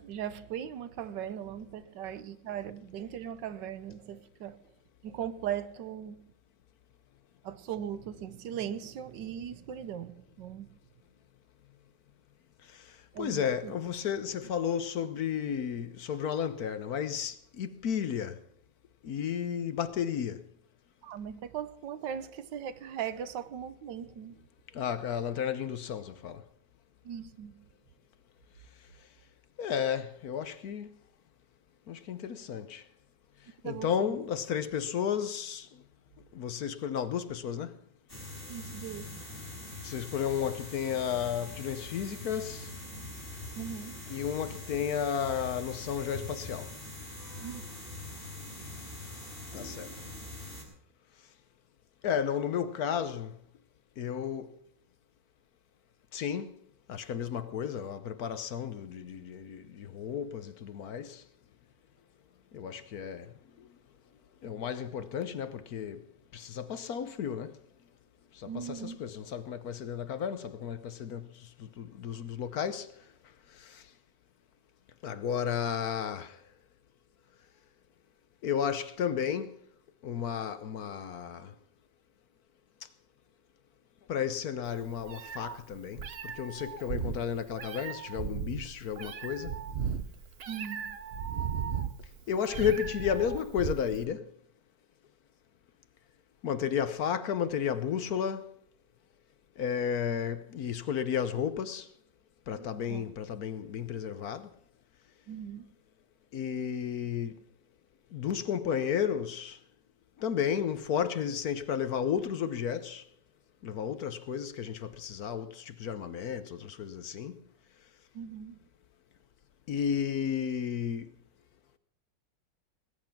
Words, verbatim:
Já fui em uma caverna lá no Petrar e, cara, dentro de uma caverna você fica em completo, absoluto, assim, silêncio e escuridão. Então, Pois é, você, você falou sobre, sobre uma lanterna, mas e pilha? E bateria? Ah, mas tem aquelas lanternas que você recarrega só com movimento, né? Ah, a lanterna de indução, você fala. Isso. É, eu acho que eu acho que é interessante. Pra Então, você. as três pessoas, você escolheu. Não, duas pessoas, né? Isso. Você escolheu uma que tenha aptidões físicas Uhum. e uma que tenha noção geoespacial. Tá certo. É, não, no meu caso, eu sim, acho que é a mesma coisa, a preparação do- de, de, de- de roupas e tudo mais. Eu acho que é, é o mais importante, né? Porque precisa passar o frio, né? Precisa passar essas coisas. Você não sabe como é que vai ser dentro da caverna, não sabe como é que vai ser dentro dos, do- dos, dos locais. Agora, eu acho que também uma, uma para esse cenário, uma, uma faca também, porque eu não sei o que eu vou encontrar dentro daquela caverna, se tiver algum bicho, se tiver alguma coisa. Eu acho que eu repetiria a mesma coisa da ilha. Manteria a faca, manteria a bússola, é, e escolheria as roupas para estar bem, para estar bem, bem preservado. E dos companheiros, também um forte resistente para levar outros objetos, levar outras coisas que a gente vai precisar, outros tipos de armamentos, outras coisas assim. E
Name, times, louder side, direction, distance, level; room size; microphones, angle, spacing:
voice 1, 0.0-4.6 5.0-6.2 7.4-10.7 13.1-13.7 21.0-24.4 27.0-27.5 33.6-34.2 38.5-39.2 43.5-44.0 47.4-47.6 68.4-69.0 90.5-90.9 102.6-103.0 105.3-105.6 118.1-118.6, right 9 dB, 75° right, 1.5 m, -39 dB
voice 2, 12.7-18.4 19.0-20.4 24.7-26.4 29.6-30.9 31.9-32.8 33.6-35.7 36.3-37.8 39.4-42.7 44.1-46.7 49.5-49.9 52.0-53.3 54.0-54.6 56.1-56.6 56.9-61.2 62.5-63.3 64.4-66.0 66.3-67.6 68.3-72.9 73.5-73.8 75.0-76.4 78.4-79.6 80.0-81.5 84.1-89.6 92.3-94.3 96.4-98.5 99.6-101.9 102.5-104.5 106.3-107.4 108.1-109.6 110.2-113.0 113.6-117.4 119.7-121.1, left 8 dB, 60° left, 1.2 m, -33 dB
sound 1, 38.1-50.6, left 2 dB, 30° left, 5.7 m, -43 dB
Meow, 84.7-94.0, right 7 dB, 55° right, 0.7 m, -36 dB
19.5 x 9.2 x 5.9 m
omnidirectional pair, 2.0 m